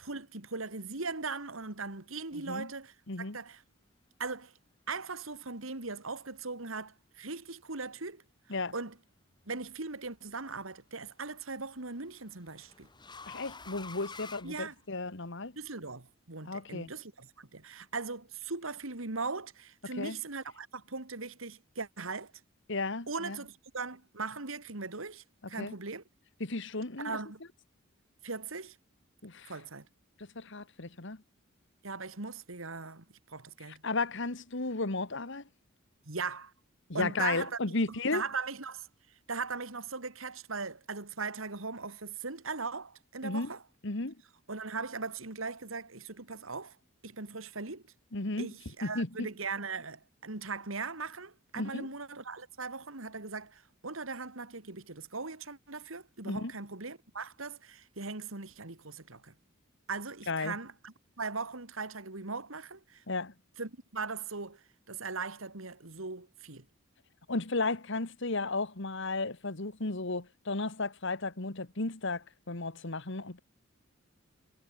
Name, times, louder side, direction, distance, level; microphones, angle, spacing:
voice 1, 0.0-3.6 4.2-4.5 4.9-9.0 9.4-12.9 14.4-14.7 15.6-22.3 23.1-26.0 27.0-27.4 28.2-28.8 29.5-29.9 31.8-33.8 36.1-36.5 36.9-37.5 37.9-43.6 44.5-46.8 47.0-47.9 48.4-59.3 59.9-63.0 63.6-66.7, right 4 dB, 80° right, 2.5 m, -39 dB
voice 2, 2.3-2.7 3.1-3.4 8.5-8.7 13.3-15.5 16.5-16.9 20.0-20.2 22.7-23.4 25.6-25.7 26.4-27.2 29.2-29.5 30.2-31.2 33.7-35.4 36.9-38.2 43.2-43.5 43.8-44.2 48.1-48.5 48.8-49.3 51.6-51.9 56.2-56.5 60.3-60.6 63.1-63.3 67.3-73.4, left 3 dB, 65° left, 1.8 m, -34 dB
sound 1, 9.4-9.9 11.3-15.3, left 4 dB, 20° left, 5.4 m, -49 dB
head